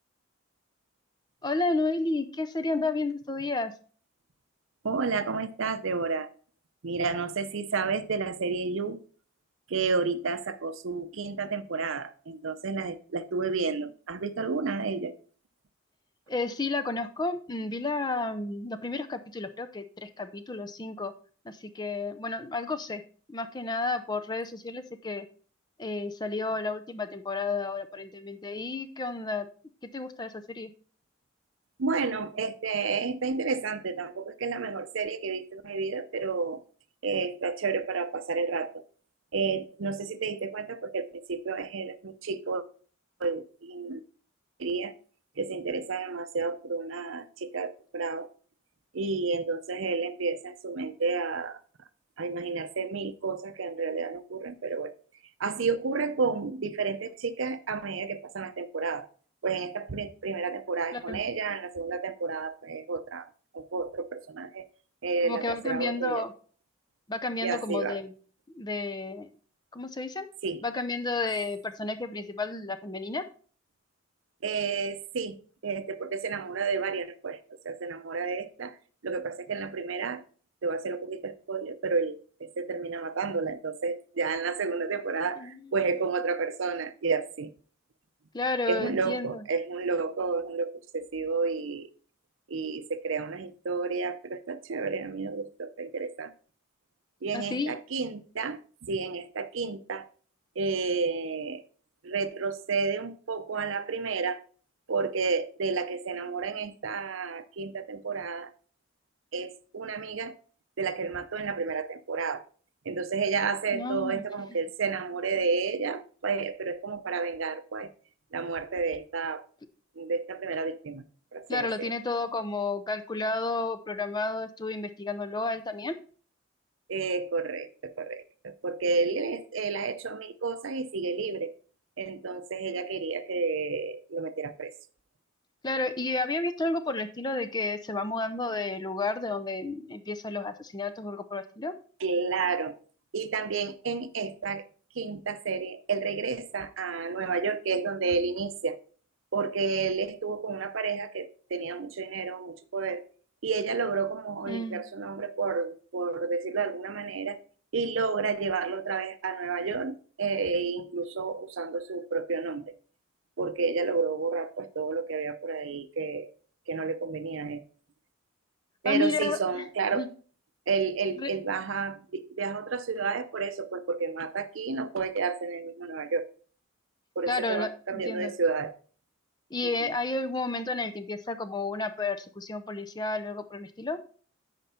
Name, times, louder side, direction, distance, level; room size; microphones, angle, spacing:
voice 1, 1.4-3.7 16.3-21.1 21.5-23.0 23.3-25.3 25.8-29.5 29.9-30.7 60.9-61.2 65.2-66.3 67.1-68.1 68.5-69.3 69.7-70.3 70.6-73.2 85.4-85.5 88.3-89.4 97.3-97.7 113.7-114.2 121.5-126.0 135.6-141.7 154.5-154.8 168.8-169.6 169.9-170.1 171.2-171.3 177.3-178.3 179.5-184.0, left 3 dB, 20° left, 0.5 m, -31 dB
voice 2, 4.8-6.3 6.8-9.0 9.7-15.1 31.8-36.6 37.0-38.8 39.3-42.6 43.2-44.0 44.6-44.9 45.4-48.3 48.9-51.6 52.2-54.9 55.4-59.1 59.4-63.3 63.5-64.7 65.0-66.3 67.4-68.0 70.4-70.6 74.4-75.4 75.6-78.8 79.0-80.2 80.6-87.5 88.7-91.9 92.5-96.3 97.2-100.1 100.6-101.6 102.0-104.4 104.9-108.5 109.3-110.4 110.8-112.4 112.8-117.9 118.3-119.5 120.0-121.0 121.3-121.9 126.9-131.5 132.0-134.7 142.0-142.8 143.1-144.6 145.0-148.8 149.3-153.0 153.4-157.4 157.7-162.7 163.4-166.3 166.7-167.6 168.8-170.1 170.7-176.2 177.2-178.8 179.6-179.9, right 4 dB, 70° right, 0.6 m, -31 dB
8.9 x 5.2 x 4.3 m
head